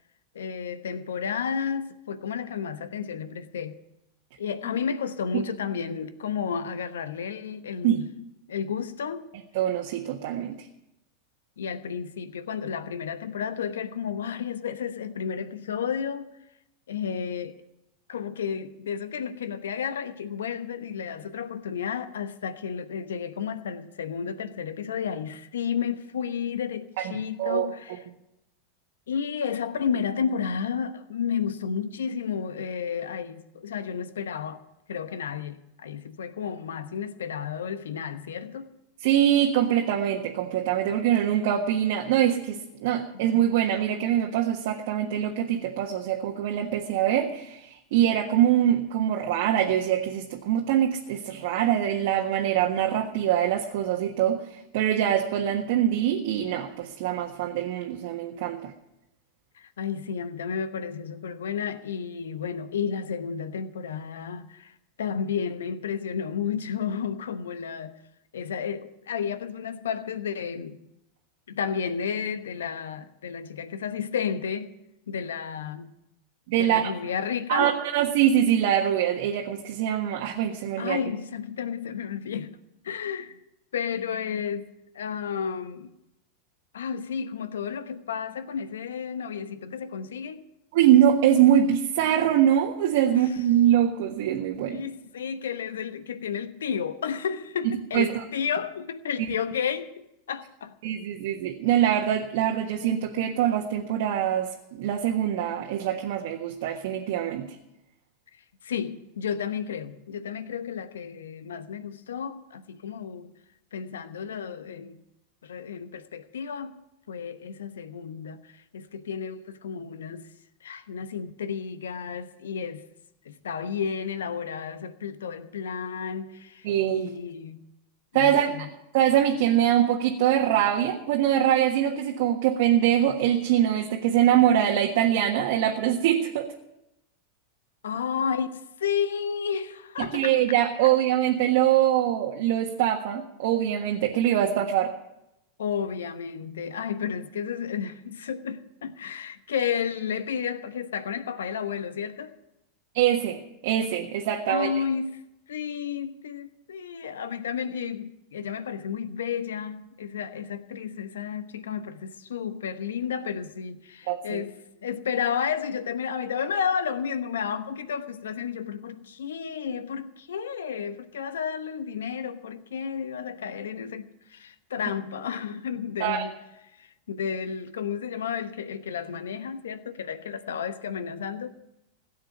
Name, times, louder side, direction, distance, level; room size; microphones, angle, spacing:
voice 1, 0.3-3.8 4.4-8.1 8.5-9.3 11.6-16.2 16.9-17.6 18.1-28.0 29.1-34.6 34.9-38.7 43.1-43.2 59.5-64.7 65.0-67.9 68.3-70.8 71.5-74.7 75.1-75.9 76.6-77.8 80.8-82.6 82.8-83.4 83.7-84.7 84.9-85.9 86.7-90.4 93.1-93.3 94.7-100.7 108.6-113.3 113.7-115.0 115.4-116.7 117.1-120.3 120.6-122.8 123.2-127.6 128.1-128.7 137.8-140.4 140.8-140.9 145.6-152.3 154.5-155.2 155.5-176.3 176.8-181.5, left 7 dB, 75° left, 1.1 m, -32 dB
voice 2, 9.5-10.5 27.0-27.1 27.4-27.7 39.0-54.4 54.7-58.7 76.5-76.9 77.5-81.0 90.7-94.8 97.9-98.2 99.2-99.3 100.8-107.5 126.6-127.1 128.1-128.5 128.9-136.5 140.0-144.9 152.9-154.7 164.1-164.4 176.0-176.2, right 10 dB, 60° right, 1.4 m, -23 dB
16.5 x 7.7 x 9.8 m
hypercardioid pair, 95°, 0 cm